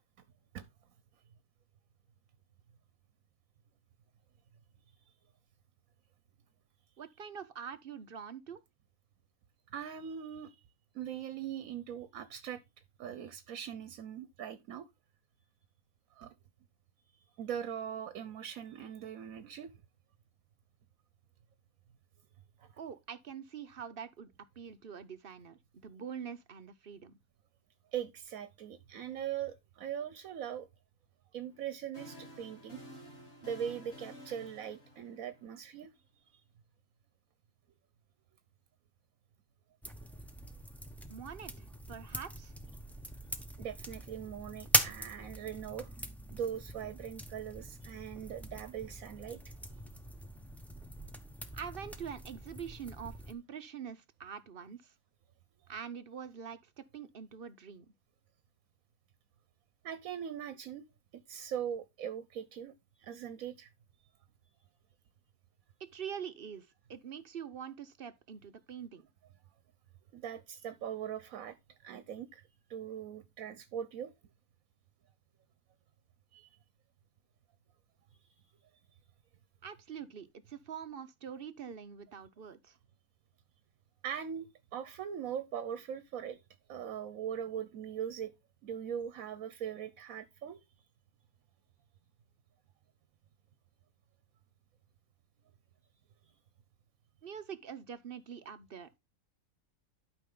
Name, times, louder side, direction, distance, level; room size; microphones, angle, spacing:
voice 1, 7.0-8.6 22.8-27.1 41.1-42.5 51.5-54.9 55.7-57.9 65.8-69.0 79.6-82.8 97.2-99.0, right 7 dB, 50° right, 0.8 m, -45 dB
voice 2, 9.7-10.6 10.9-12.6 13.0-14.9 16.2-16.3 17.4-19.7 22.6-22.7 27.9-30.7 31.3-32.8 33.4-35.9 36.3-36.4 43.6-45.9 46.3-49.4 59.8-60.8 61.1-62.7 63.0-63.7 70.1-72.4 72.7-74.1 76.3-76.5 84.0-86.4 86.7-88.3 88.6-90.6, right 9 dB, 75° right, 1.1 m, -41 dB
sound 1, 31.5-35.7, equal, 75° left, 3.2 m, -52 dB
sound 2, 39.8-53.3, equal, ahead, 0.8 m, -40 dB
11.5 x 5.1 x 3.7 m
omnidirectional pair, 1.4 m